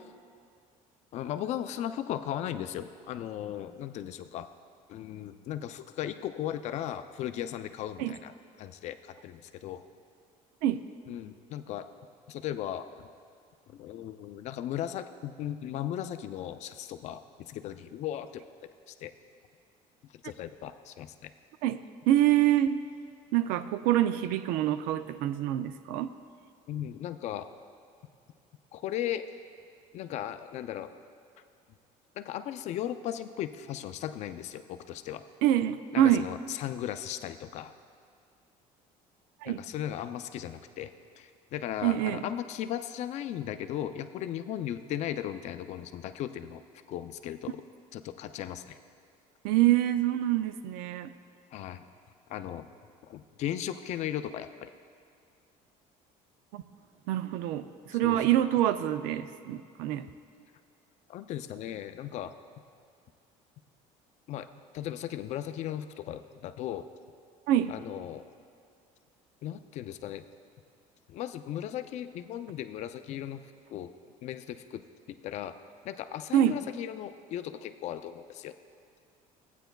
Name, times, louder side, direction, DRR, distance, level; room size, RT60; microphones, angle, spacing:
voice 1, 1.1-4.5 4.9-8.3 8.6-9.8 11.1-11.8 12.3-13.1 13.7-18.4 18.9-19.1 20.2-21.3 26.7-27.5 28.7-29.3 29.9-30.9 32.2-35.2 35.9-37.7 39.5-40.9 41.2-46.6 46.9-47.6 47.9-48.8 51.5-51.8 52.3-52.7 53.1-54.7 58.0-58.3 61.1-62.3 64.3-64.5 64.7-66.9 67.7-68.3 69.4-70.2 71.1-73.4 73.7-73.9 74.2-74.8 75.2-75.5 75.8-78.5, left 11 dB, 50° left, 10 dB, 0.4 m, -37 dB
voice 2, 22.1-22.8 23.3-26.1 35.4-36.3 39.4-39.6 41.8-42.2 49.4-51.1 56.5-56.6 57.1-60.1 67.5-67.8 76.3-76.6, right 12 dB, 90° right, 12 dB, 0.4 m, -26 dB
15.0 x 9.0 x 2.3 m, 2.3 s
cardioid pair, 145°, 15 cm